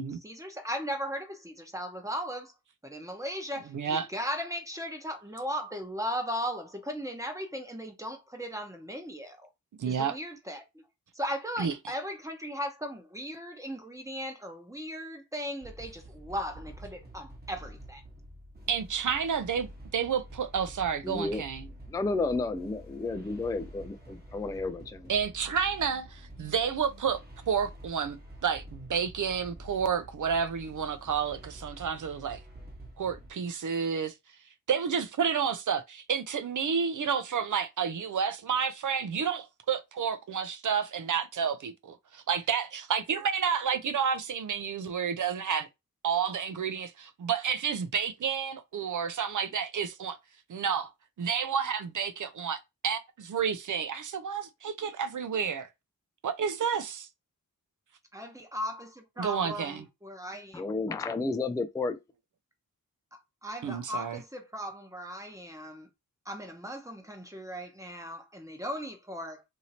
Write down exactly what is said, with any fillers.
Caesar, I've never heard of a Caesar salad with olives, but in Malaysia, yeah. you gotta make sure to tell, no, they love olives. They put it in everything, and they don't put it on the menu. It's yep. a weird thing. So I feel like every country has some weird ingredient or weird thing that they just love, and they put it on everything. In China, they they will put. Oh, sorry, go yeah. on, Kane. No, no, no, no, no. Yeah, go ahead. Go ahead. I want to hear about China. In China, they will put pork on, like bacon, pork, whatever you want to call it, because sometimes it was like pork pieces. They would just put it on stuff. And to me, you know, from like a U S mind frame, you don't put pork on stuff and not tell people like that. Like you may not, like, you know, I've seen menus where it doesn't have all the ingredients, but if it's bacon or something like that, it's on. No, they will have bacon on everything. I said, why is bacon everywhere? What is this? I have the opposite problem. Go on, Kane. Where I am. Oh, Chinese love their pork. I have the I'm opposite sorry. problem where I am. I'm in a Muslim country right now, and they don't eat pork,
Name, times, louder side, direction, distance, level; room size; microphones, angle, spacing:
voice 1, 0.2-2.5 2.8-9.5 9.9-10.6 11.1-18.0 58.1-60.7 63.1-65.9 66.3-69.4, equal, 10° right, 0.9 m, -37 dB
voice 2, 3.7-4.1 9.8-10.2 11.6-11.7 18.7-21.7 25.1-27.2 27.5-32.4 33.0-34.1 34.7-45.7 46.0-50.2 50.5-50.9 51.2-55.7 56.2-57.1 59.2-59.9 63.6-64.2, right 7 dB, 55° right, 0.5 m, -30 dB
sound 1, 15.6-33.3, right 1 dB, 25° right, 1.1 m, -48 dB
voice 3, 21.0-21.4 21.9-25.1 60.5-62.0, left 3 dB, 10° left, 0.3 m, -32 dB
2.8 x 2.7 x 2.8 m
cardioid pair, 45°, 36 cm